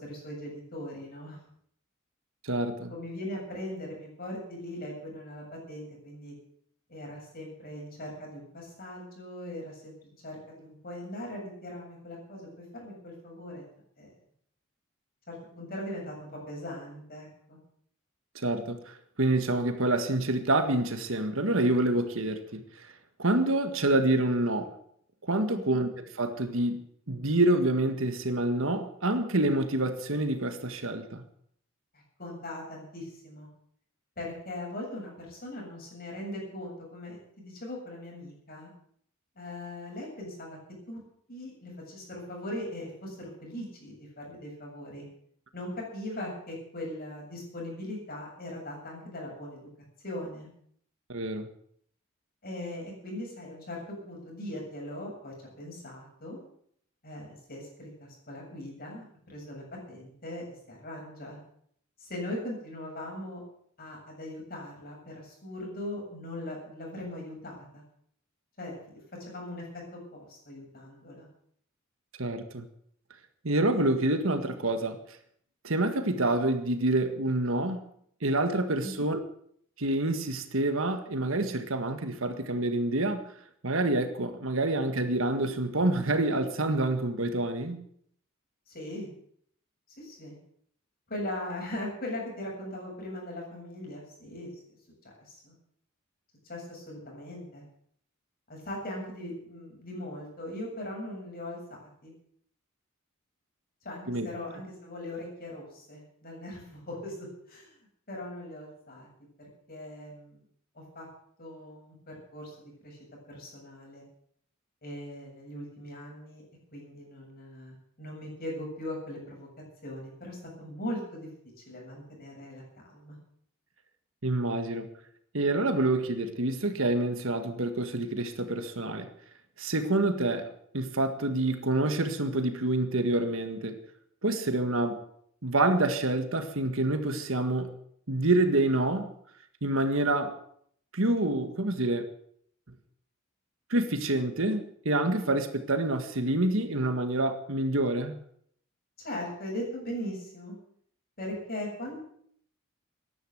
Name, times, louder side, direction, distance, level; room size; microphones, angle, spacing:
voice 1, 0.0-1.4 2.9-6.3 6.9-9.9 10.2-13.6 14.0-14.1 15.3-17.6 25.5-25.8 31.9-33.5 34.2-38.7 39.4-40.6 40.9-41.0 41.3-45.1 45.5-49.6 50.0-50.5 52.4-56.4 57.0-61.4 62.0-63.4 63.8-67.8 68.6-71.3 78.8-79.1 88.7-89.1 90.0-90.4 91.1-94.5 95.2-95.5 96.4-97.7 98.5-102.1 103.8-107.8 108.1-109.1 109.4-110.4 110.7-111.1 111.4-113.0 113.3-114.0 114.8-116.4 116.7-119.5 119.8-121.3 121.7-123.2 149.0-150.5 151.2-152.0, left 1 dB, 45° left, 7.5 m, -40 dB
voice 2, 2.4-2.9 18.3-22.9 23.2-24.8 25.2-25.9 26.1-31.2 51.1-51.5 72.2-72.7 73.4-75.0 75.6-77.8 78.2-79.2 79.8-83.3 83.6-87.9 104.1-104.3 124.2-124.9 125.3-129.1 129.6-133.8 134.2-135.0 135.4-137.8 138.1-139.1 139.6-140.4 140.9-142.1 143.7-148.2, right 2 dB, 70° right, 1.7 m, -27 dB
13.5 x 11.0 x 8.1 m
head